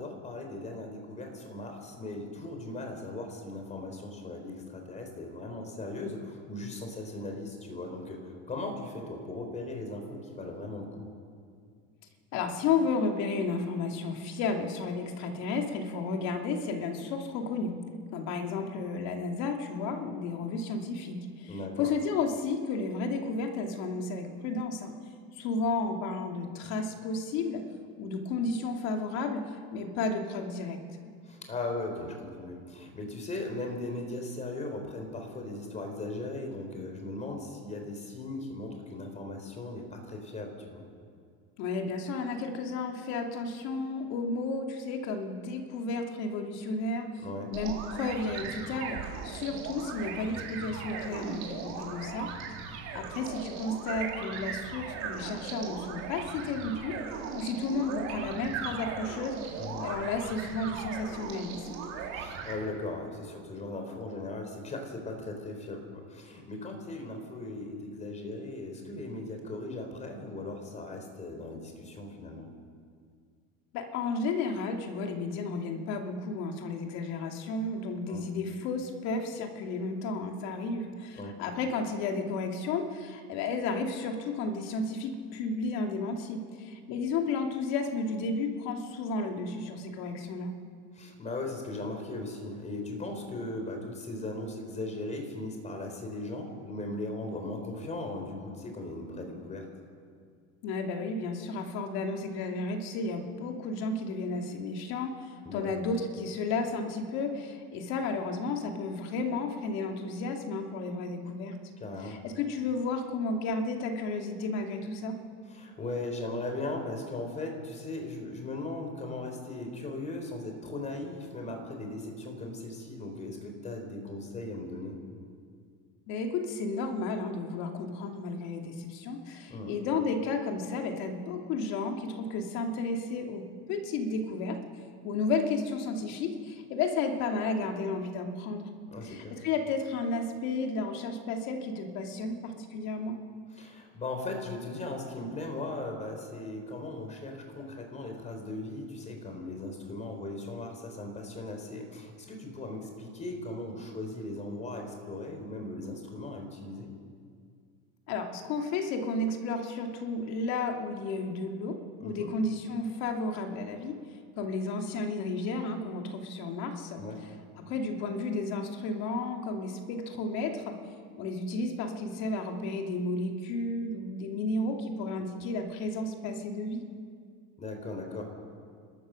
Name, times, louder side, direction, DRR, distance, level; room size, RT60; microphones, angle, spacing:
voice 1, 0.0-11.1 21.5-21.9 31.2-40.8 47.2-47.5 51.6-51.8 59.6-59.9 62.1-72.4 78.1-78.2 81.2-81.4 90.9-99.7 105.4-105.7 111.8-112.2 115.5-125.0 129.5-129.7 138.9-139.4 143.5-156.9 162.0-162.3 167.0-167.2 177.6-178.2, left 2 dB, 25° left, 3 dB, 4.2 m, -38 dB
voice 2, 12.3-17.8 18.1-21.5 21.8-24.9 25.3-27.6 28.0-29.4 29.7-30.8 41.6-47.2 47.5-52.3 52.9-57.0 57.3-59.5 59.8-61.6 73.7-90.5 100.6-111.6 112.0-115.2 126.1-134.6 135.0-138.7 139.0-143.2 158.1-164.0 164.4-167.0 167.6-170.8 171.2-176.8, left 3 dB, 65° left, 3 dB, 2.7 m, -32 dB
sound 1, 47.5-62.5, right 6 dB, 65° right, 3.9 m, -38 dB
30.0 x 13.5 x 6.5 m, 2.1 s
cardioid pair, 130°, 29 cm